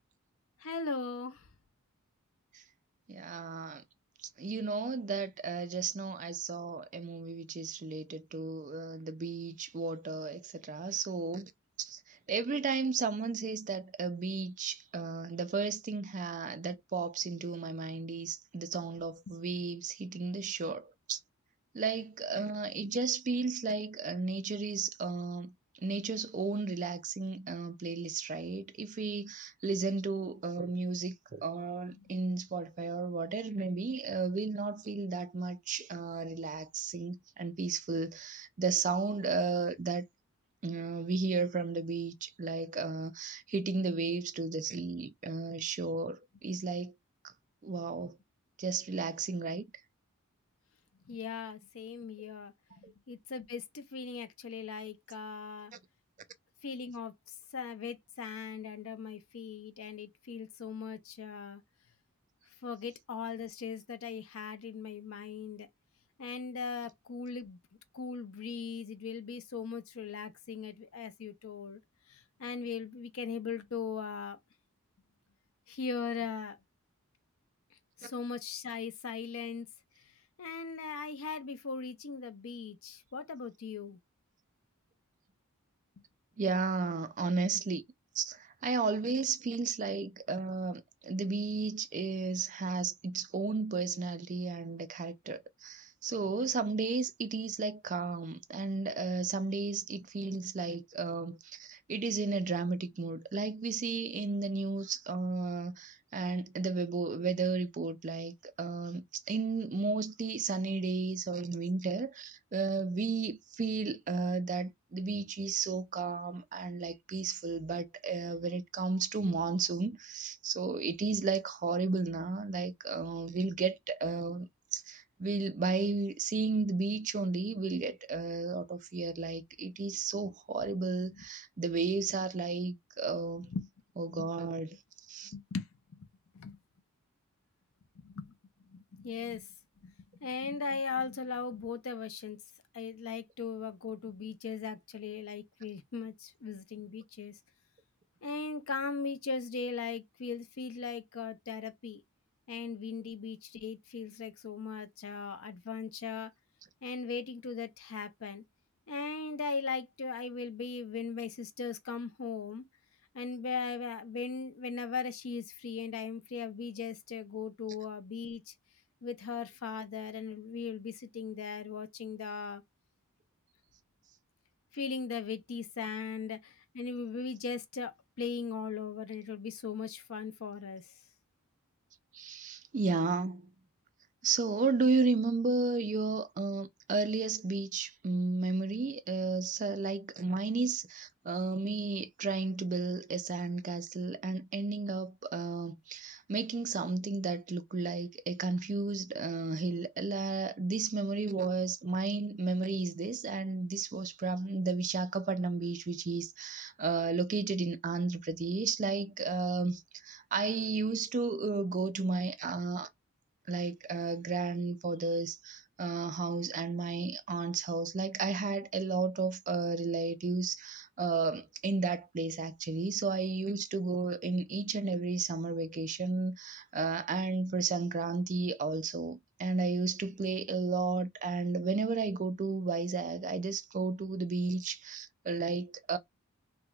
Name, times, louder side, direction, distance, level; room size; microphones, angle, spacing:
voice 1, 0.6-1.4 19.3-19.4 32.0-32.1 51.1-55.7 56.6-57.1 57.5-61.6 62.6-65.7 66.2-67.6 67.9-71.8 72.1-74.4 75.7-76.6 78.0-79.7 80.4-84.0 131.2-131.3 133.5-133.7 134.1-134.3 135.2-135.7 136.3-136.6 138.0-138.3 138.7-139.5 139.8-139.9 140.2-142.4 142.7-147.3 148.2-152.0 152.5-156.3 156.8-158.4 158.9-162.7 163.1-168.5 169.0-172.6 174.7-180.8, left 5 dB, 65° left, 0.5 m, -39 dB
voice 2, 3.1-3.8 4.4-11.5 11.8-21.2 21.7-25.5 25.8-40.1 40.6-46.9 47.6-48.2 48.6-49.6 52.8-52.9 86.4-87.8 88.1-133.5 134.0-134.8 135.1-135.3 182.1-183.4 184.2-212.9 213.5-236.0, right 4 dB, 35° right, 0.3 m, -33 dB
3.1 x 2.7 x 2.2 m
head